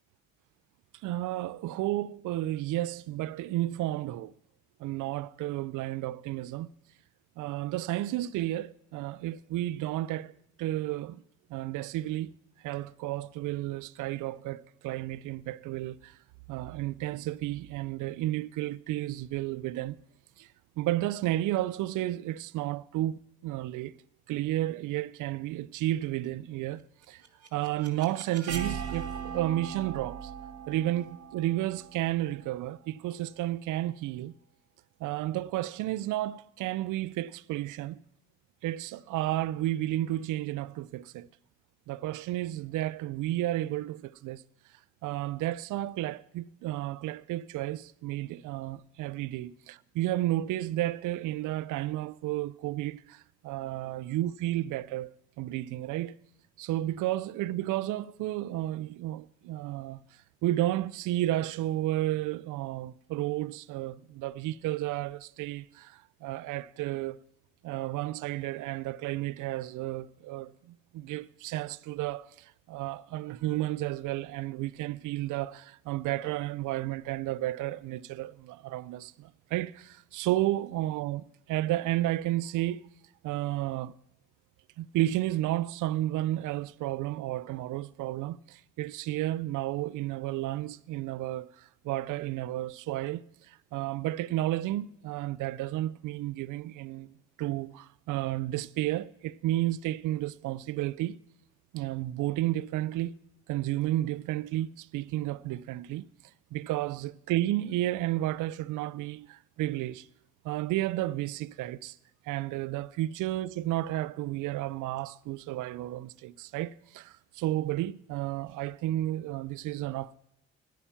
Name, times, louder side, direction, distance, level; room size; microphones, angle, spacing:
voice 1, 1.0-4.3 4.8-6.7 7.4-10.3 10.6-11.2 11.5-12.3 12.6-16.2 16.5-20.0 20.4-20.5 20.8-23.9 24.3-27.2 27.5-30.3 30.7-34.3 35.0-38.0 38.6-41.3 41.9-44.4 45.0-56.2 56.6-60.0 60.4-67.2 67.6-82.8 83.2-83.9 84.8-101.2 101.7-103.2 103.5-106.1 106.5-110.1 110.4-112.0 112.2-120.2, right 15 dB, 85° right, 0.5 m, -32 dB
sound 1, 27.0-32.9, right 7 dB, 50° right, 1.7 m, -40 dB
13.0 x 10.5 x 5.7 m
cardioid pair, 90°, 30 cm